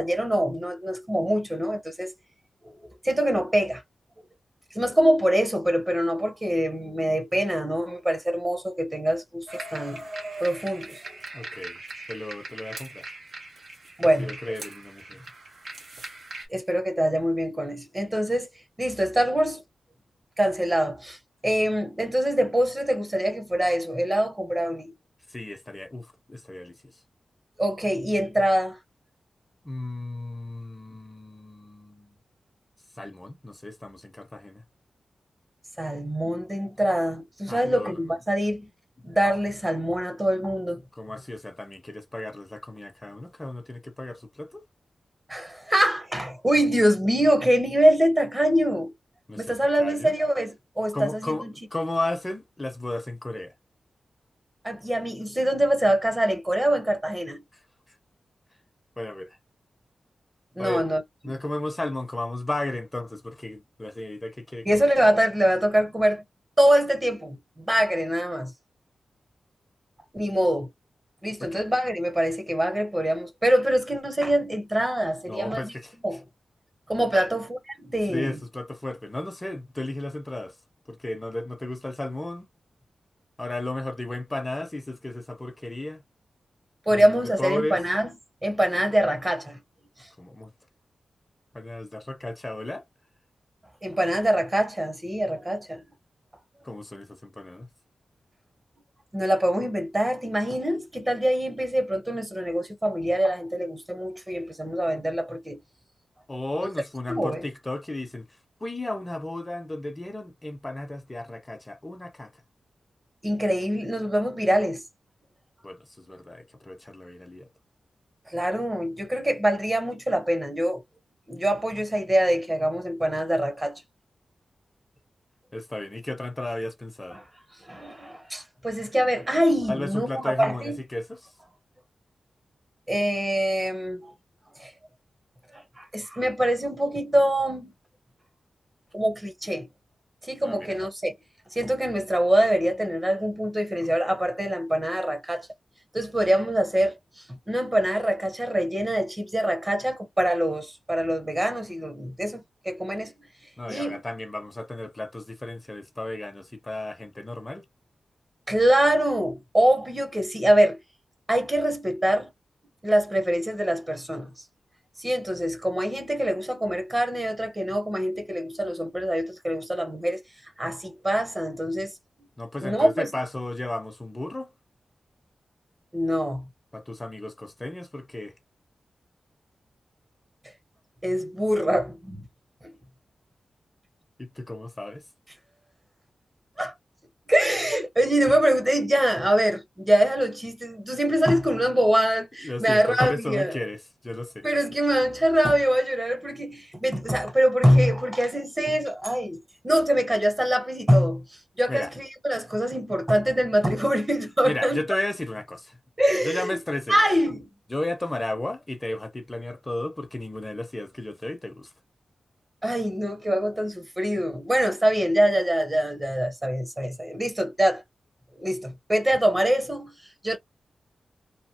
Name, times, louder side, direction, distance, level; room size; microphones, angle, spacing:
voice 1, 0.0-2.1 3.0-3.8 4.7-10.1 10.4-11.0 14.0-14.3 16.5-18.5 18.8-19.6 20.4-21.2 21.4-24.9 27.6-28.8 35.8-38.7 39.0-40.8 45.3-48.9 49.4-51.5 54.6-57.4 60.5-61.3 64.6-66.2 66.6-68.5 70.1-70.7 71.2-75.7 76.0-76.2 76.9-78.4 86.9-88.1 88.4-89.6 93.8-95.8 99.1-105.6 107.1-107.4 113.2-114.8 118.3-120.8 121.3-123.8 127.1-127.2 127.6-130.8 132.9-134.1 134.6-134.7 135.5-137.7 138.9-139.7 140.2-141.2 141.5-145.5 145.9-147.0 147.3-153.1 153.7-154.0 158.5-160.8 161.3-162.3 162.8-164.3 165.0-170.2 170.6-171.9 172.6-173.1 175.9-176.4 181.0-182.3 182.6-182.7 186.6-186.7 187.3-193.6 194.4-204.8 206.0-206.6 206.9-207.5 212.6-217.8 218.4-219.9 220.2-220.4, right 1 dB, 25° right, 1.1 m, -24 dB
sound 1, 9.5-16.5, right 2 dB, 70° right, 1.3 m, -40 dB
voice 2, 11.3-11.8 12.1-13.1 14.0-15.2 25.3-26.7 29.6-32.1 33.0-34.6 37.5-38.0 40.9-44.6 49.3-50.1 50.9-51.4 51.7-53.5 59.0-59.4 60.6-60.9 61.2-64.9 71.4-71.6 75.3-76.0 77.1-77.3 78.1-80.5 80.9-82.5 83.4-86.0 86.9-87.8 90.2-90.5 91.5-92.8 96.6-97.7 106.3-108.2 108.6-112.3 115.6-117.5 125.5-127.2 129.7-131.2 140.4-140.8 153.6-157.6 172.4-174.5 176.7-178.3 184.2-185.0 187.7-187.8 192.4-193.8 194.0-194.5 201.7-201.9 204.4-205.8 206.2-207.0 207.7-211.7, left 1 dB, 25° left, 1.0 m, -34 dB
3.2 x 2.1 x 2.9 m
cardioid pair, 50°, 0 cm